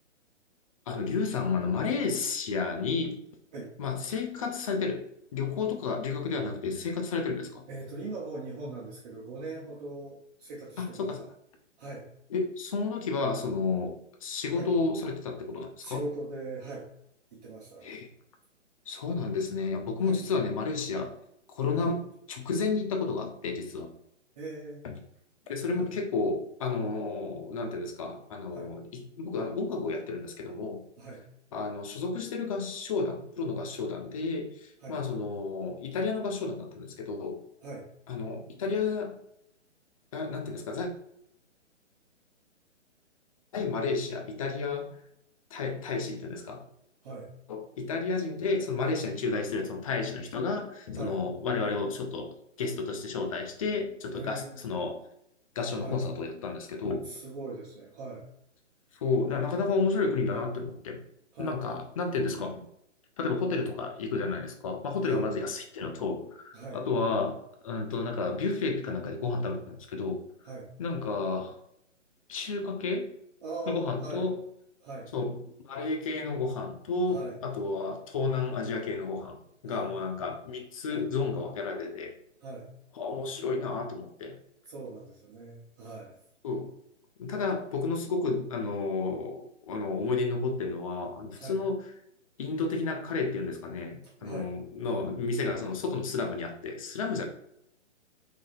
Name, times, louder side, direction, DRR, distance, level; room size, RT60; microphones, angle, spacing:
voice 1, 0.9-3.2 3.8-5.1 5.3-7.6 10.8-11.2 12.3-16.0 17.8-18.1 18.9-21.1 21.6-22.0 22.3-23.9 24.8-24.9 25.5-30.8 31.5-37.4 38.1-39.2 40.1-40.9 43.5-44.9 45.5-46.6 47.5-55.0 55.6-57.1 59.0-61.0 61.4-62.6 63.2-70.2 70.8-71.6 72.3-73.1 73.7-74.4 75.1-75.4 75.6-82.1 83.0-84.4 86.4-86.7 87.2-91.8 92.4-97.2, left 4 dB, 30° left, 4 dB, 0.6 m, -31 dB
voice 2, 7.7-11.3 11.8-12.1 14.5-14.7 15.8-16.9 17.3-17.9 20.0-20.2 21.8-21.9 24.4-24.8 25.7-25.9 28.5-28.7 31.0-31.2 34.8-35.0 37.6-37.9 47.0-47.3 51.0-51.2 54.1-54.7 55.8-56.0 57.0-58.2 61.3-61.6 65.0-65.3 66.5-66.8 70.4-70.7 73.4-74.3 74.8-75.1 77.1-77.4 79.7-79.9 80.9-81.0 82.4-82.7 84.7-86.2 91.3-91.6 94.2-94.5, right 3 dB, 35° right, -6 dB, 1.1 m, -41 dB
4.9 x 4.1 x 2.6 m, 0.75 s
figure-of-eight pair, 130°, 37 cm